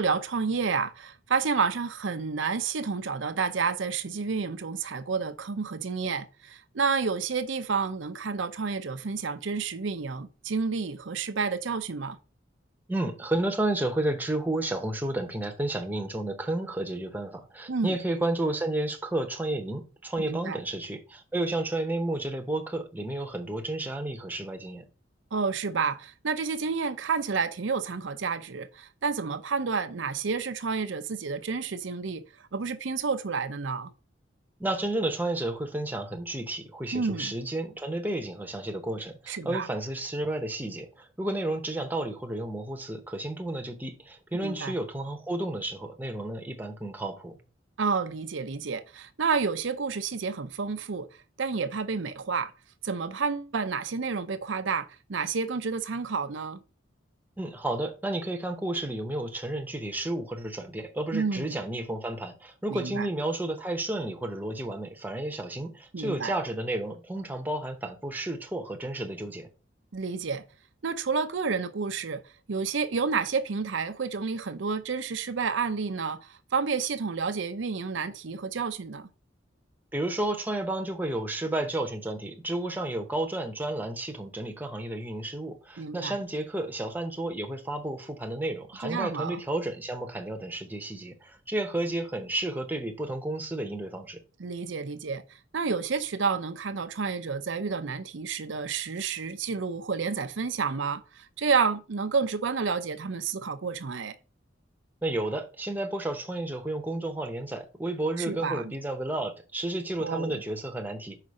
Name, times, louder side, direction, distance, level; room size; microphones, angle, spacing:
voice 1, 0.0-12.2 17.7-18.0 20.2-20.6 25.3-32.2 32.5-33.9 36.9-37.3 39.3-39.7 44.4-44.7 47.8-51.1 51.4-52.5 52.8-56.6 61.1-61.6 62.7-63.1 65.9-66.3 69.9-70.4 70.8-72.2 72.5-79.1 85.8-86.1 88.8-89.4 94.4-95.2 95.5-104.1 108.2-108.7 110.0-110.4, right 5 dB, 70° right, 0.6 m, -30 dB
voice 2, 12.9-24.8 34.6-47.4 57.4-69.5 79.9-94.2 105.0-111.2, right 1 dB, 10° right, 0.8 m, -32 dB
5.1 x 4.9 x 5.2 m
head